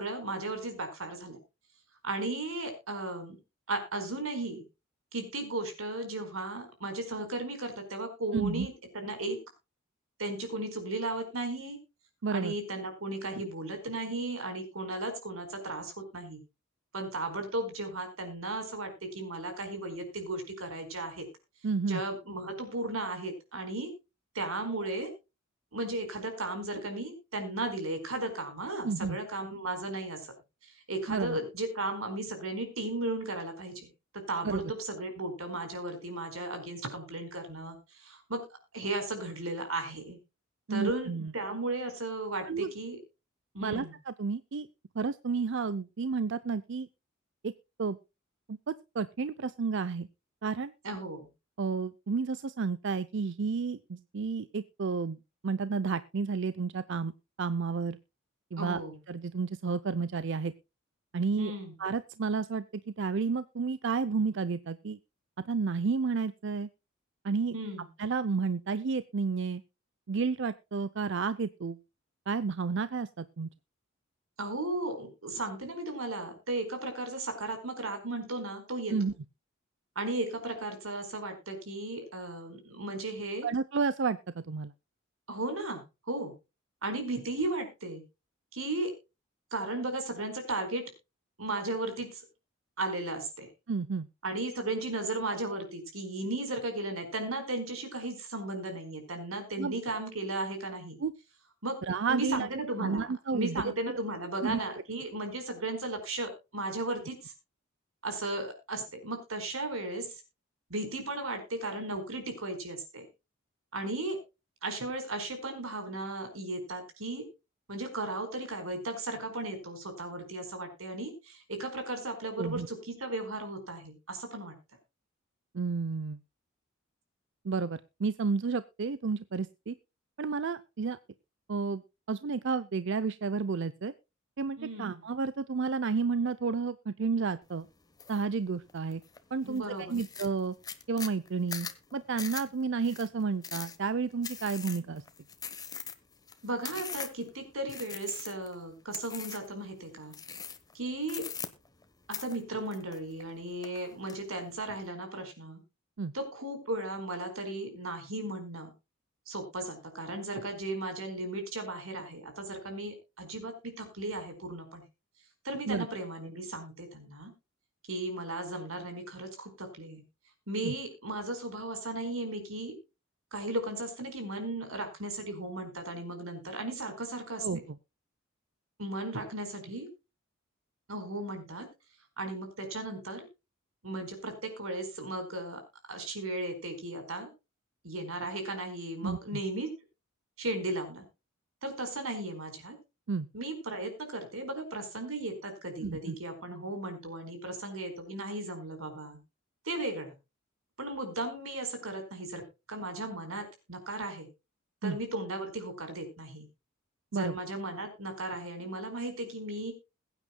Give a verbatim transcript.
सगळं माझ्यावरतीच बॅकफायर झालंय. आणि अ, अ अजूनही कित्येक गोष्ट जेव्हा माझे सहकर्मी करतात, तेव्हा हं. कोणी त्यांना एक त्यांची कोणी चुगली लावत नाही बरोबर. आणि त्यांना कोणी काही बोलत नाही आणि कोणालाच कोणाचा त्रास होत नाही. पण ताबडतोब जेव्हा त्यांना असं वाटते, की मला काही वैयक्तिक गोष्टी करायच्या आहेत, हं, हं. ज्या महत्त्वपूर्ण आहेत आणि त्यामुळे म्हणजे एखादं काम जर का मी त्यांना दिलं, एखादं काम हां, हं, हं. सगळं काम माझं नाही असं. एखादं बरोबर. जे काम आम्ही सगळ्यांनी टीम मिळून करायला पाहिजे. तर बरोबर. ताबडतोब सगळे बोटं माझ्यावरती, माझ्या अगेन्स्ट कंप्लेंट करणं. मग हे असं घडलेलं आहे. हं, तर हं. त्यामुळे असं पण वाटते, मग की मला हं. सांगा तुम्ही, की खरंच तुम्ही हा अगदी म्हणतात ना, की एक अ, खूपच कठीण प्रसंग आहे. कारण हो. अ, तुम्ही जसं सांगताय, की ही जी एक अ, म्हणतात ना, धाटणी झाली आहे तुमच्या काम कामावर किंवा हो. इतर जे तुमचे सहकर्मचारी आहेत आणि हं. फारच मला असं वाटतं, की त्यावेळी मग तुम्ही काय भूमिका घेता, की आता नाही म्हणायचंय आणि हं. आपल्याला म्हणताही येत नाहीये, गिल्ट वाटतं का राग येतो? काय भावना काय असतात तुमच्या? अहो, सांगते ना मी तुम्हाला, तर एका प्रकारचा सकारात्मक राग म्हणतो ना, तो हं, येतो. हं. आणि एका प्रकारचं असं वाटतं, की अ, म्हणजे हे अडकलोय असं वाटतं का तुम्हाला? हो ना, हो. आणि भीतीही वाटते, की कारण बघा सगळ्यांचं टार्गेट माझ्यावरतीच आलेलं असते. हं, हं. आणि सगळ्यांची नजर माझ्यावरतीच, की हिनी जर का केलं नाही, त्यांना त्यांच्याशी काहीच संबंध नाहीये. त्यांना मग त्यांनी काम केलं आहे का नाही. खूप मग राग मी येईल सांगते आणि ना तुम्हाला, भावनांचा मी उद्रेक सांगते ना होईल आणि तुम्हाला, किती बघा ना, विचित्र की म्हणजे सगळ्यांचं लक्ष माझ्यावरतीच असं असते. मग तशा वेळेस भीती पण वाटते, कारण नोकरी टिकवायची असते. आणि अशा वेळेस असे पण भावना येतात, की म्हणजे करावं तरी काय? वैतागसारखा पण येतो स्वतःवरती असं वाटते आणि एका प्रकारचा हो, आपल्याबरोबर हो. चुकीचा व्यवहार होत आहे, असं पण वाटतं. हं. बरोबर. मी समजू शकते तुमची परिस्थिती. पण मला या अ, अजून एका वेगळ्या विषयावर बोलायचंय. ते म्हणजे हं. कामावर तर तुम्हाला नाही म्हणणं थोडं कठीण जातं. साहजिक गोष्ट आहे. पण तुमचे काही बरोबर. मित्र किंवा मैत्रिणी, मग त्यांना तुम्ही नाही कसं म्हणता? त्यावेळी तुमची काय भूमिका असते? बघा आता कित्येक तरी वेळेस अ, कसं होऊन जातं माहितीये का, की आता मित्रमंडळी आणि म्हणजे त्यांचा राहिला ना प्रश्न, हं. तर खूप वेळा मला तरी नाही म्हणणं सोपं जातं. कारण जर का जे माझ्या लिमिटच्या बाहेर आहे, आता जर का मी अजिबात मी थकली आहे पूर्णपणे, तर मी त्यांना बरोबर. प्रेमाने मी सांगते त्यांना, की मला आज जमणार नाही, मी खरंच खूप थकली आहे. हं. मी माझा स्वभाव असा नाहीये मी, की काही लोकांचं असतं ना, की मन राखण्यासाठी हो म्हणतात आणि मग नंतर आणि सारखं-सारखं हो, असते. हो. मन राखण्यासाठी हो म्हणतात आणि मग त्याच्यानंतर म्हणजे प्रत्येक वेळेस मग अ, अशी वेळ येते, की आता येणार आहे का नाही? हं, मग हं. नेहमीच शेंडी लावणं. तर तसं नाहीये माझ्यात. हं. मी प्रयत्न करते. बघा प्रसंग येतात हं, कधी-कधी, हं. की आपण हो म्हणतो आणि प्रसंग येतो, की नाही जमलं बाबा. ते वेगळं. पण मुद्दाम मी असं करत नाही. जर का माझ्या मनात नकार आहे, तर हं. मी तोंडावरती होकार देत नाही. जर बरोबर. माझ्या मनात नकार आहे आणि मला माहिती आहे, की मी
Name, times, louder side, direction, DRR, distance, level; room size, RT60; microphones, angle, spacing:
voice 1, 0.0-1.4 2.0-3.4 3.7-4.6 5.1-9.4 10.2-11.8 12.3-16.4 16.9-21.3 21.9-23.9 24.3-25.1 25.7-30.2 30.6-33.9 34.1-38.4 38.7-40.2 40.7-43.0 43.5-43.9 50.8-51.3 58.6-59.0 61.4-61.8 67.5-67.9 74.4-78.9 79.9-83.5 85.3-86.3 86.8-88.0 88.5-88.9 89.5-90.8 91.4-92.2 92.8-93.5 94.2-100.9 101.6-101.8 102.1-103.1 103.3-107.3 108.0-110.2 110.7-113.1 113.7-114.2 114.6-117.2 117.7-124.5 134.6-135.0 139.5-140.0 146.4-150.1 150.7-151.3 152.1-155.6 156.1-158.7 159.3-164.8 165.4-167.3 167.9-170.0 170.5-172.7 173.3-177.5 178.8-179.9 180.9-181.7 182.2-183.2 183.8-185.6 185.9-187.3 187.8-189.7 190.4-191.0 191.6-192.7 193.3-199.2 199.7-200.1 200.8-202.4 202.7-204.3 204.8-206.5 207.1-209.7, right 2 dB, 85° right, 7 dB, 4.6 m, -35 dB
voice 2, 8.3-8.7 12.2-12.5 21.6-22.0 28.8-29.2 31.1-31.4 34.4-34.7 40.7-41.3 42.5-42.7 43.6-43.8 44.2-44.7 44.9-46.9 47.4-47.5 47.8-48.0 48.5-50.1 50.4-50.7 51.6-55.2 55.4-57.1 57.4-58.0 58.5-58.8 59.1-60.5 61.1-61.5 61.8-65.0 65.4-66.7 67.2-67.5 68.0-69.6 70.1-71.8 72.3-73.5 78.9-79.1 83.4-84.7 93.7-94.1 99.6-99.7 101.0-101.1 101.8-102.5 102.8-104.0 104.4-104.6 122.4-122.7 125.5-126.2 127.4-129.7 130.2-131.0 131.5-131.8 132.1-133.9 134.4-137.7 138.1-139.0 139.3-140.5 140.9-145.0 156.0-156.1 165.7-165.9 170.6-170.7 177.4-177.8 189.0-189.2 193.1-193.3 195.8-196.2 204.8-205.0 207.1-207.4, right 5 dB, 60° right, 14 dB, 0.5 m, -31 dB
sound 1, 138.0-138.2 138.7-139.2 139.5-139.6 139.9-147.3 147.7-148.5 148.9-149.5 150.1-150.7 151.0-151.8 152.1-153.3 153.6-154.2, left 6 dB, 20° left, 1.1 m, -41 dB
21.5 x 9.1 x 2.2 m, 0.27 s
head